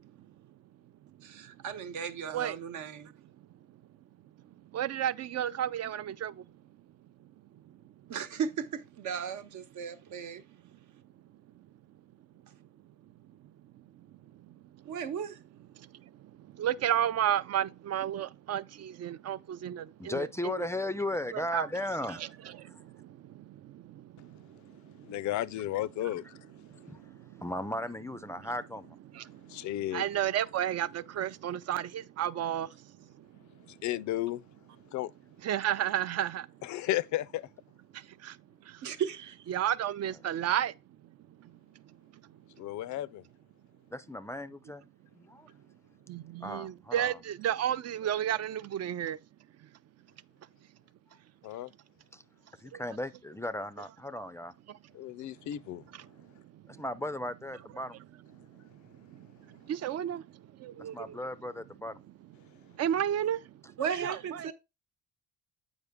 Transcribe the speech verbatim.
I done gave you a Wait. whole new name. What did I do? You only call me that when I'm in trouble. Nah, I'm just saying, playing. Wait, what? Look at all my my, my little aunties and uncles in the. In J T, the, where the hell you at? God damn. Nigga, I just woke up. My mom, I mean, you was in a high coma. Shit. I know that boy got the crust on the side of his eyeballs. It do. Come. Y'all don't miss a lot. Well, what happened? That's in the main group chat? Uh, that, the only we only got a new boot in here. Huh? If you can't make it, you gotta unlock. Hold on, y'all. Who are these people? That's my brother right there at the bottom. You said what now? That's my blood brother at the bottom. Am I in there? What happened to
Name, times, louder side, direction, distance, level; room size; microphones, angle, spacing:
voice 1, 1.2-3.1 8.1-10.4 14.8-15.4 38.8-39.4 63.8-64.5, right 7 dB, 75° right, 1.0 m, -35 dB
voice 2, 4.7-6.4 14.5-14.6 15.8-16.0 16.4-20.7 21.3-21.7 22.2-22.3 22.6-25.1 26.7-27.4 29.1-29.7 29.9-32.8 35.4-36.5 37.9-38.4 38.7-38.9 39.5-40.7 41.4-41.5 46.1-49.2 52.7-52.8 59.1-61.2 62.8-63.4 64.0-64.5, right 10 dB, 55° right, 0.5 m, -33 dB
voice 3, 20.0-22.2 22.7-22.8 26.9-27.0 27.4-29.0 43.9-44.9 45.1-45.5 46.4-47.2 52.1-52.2 52.6-54.5 56.7-58.0 60.8-62.0, left 1 dB, 10° left, 0.3 m, -36 dB
voice 4, 25.0-26.4 29.5-30.1 33.8-34.4 34.9-35.1 36.6-37.5 42.6-43.2 51.4-51.7 54.9-55.8, left 14 dB, 70° left, 0.4 m, -33 dB
8.0 x 4.9 x 3.5 m
cardioid pair, 90°, 30 cm